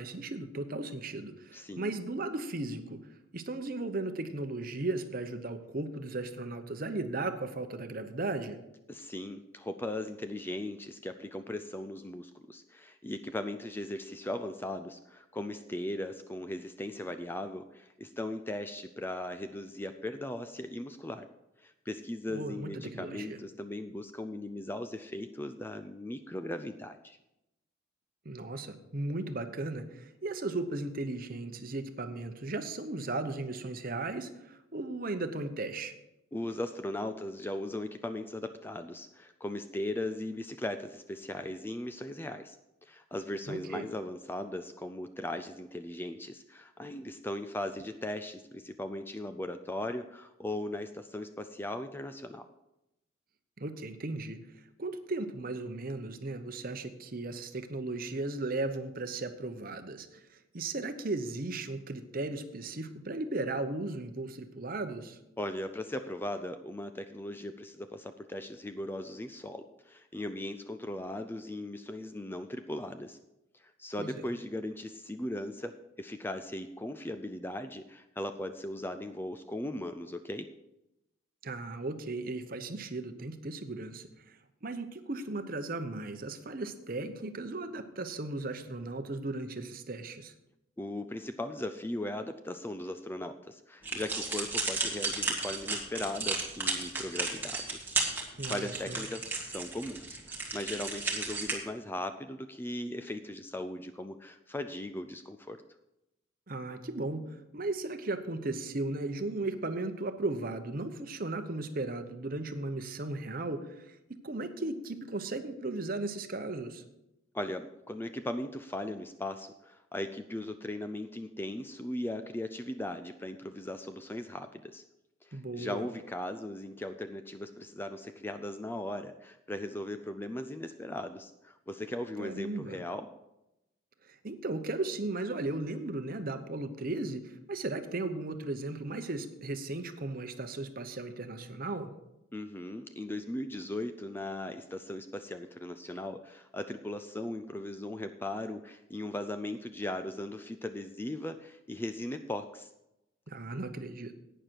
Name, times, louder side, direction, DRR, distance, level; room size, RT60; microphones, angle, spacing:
voice 1, 0.0-3.0 3.3-8.6 22.3-23.4 28.2-35.9 43.5-43.8 53.6-54.4 54.8-65.2 74.0-74.2 81.4-90.3 98.4-99.0 106.5-116.8 125.3-125.8 132.2-132.8 134.0-141.9 153.3-154.1, right 2 dB, 45° right, 9 dB, 0.9 m, -36 dB
voice 2, 1.5-1.9 8.9-21.3 21.6-27.2 36.3-42.6 42.8-52.5 65.4-73.2 73.5-80.5 90.8-97.8 98.2-105.6 117.3-124.8 125.2-133.1 142.3-152.7, left 1 dB, 10° left, 9 dB, 0.4 m, -38 dB
sound 1, 93.8-101.5, right 3 dB, 10° right, 1.7 m, -34 dB
11.5 x 9.0 x 4.6 m, 0.89 s
head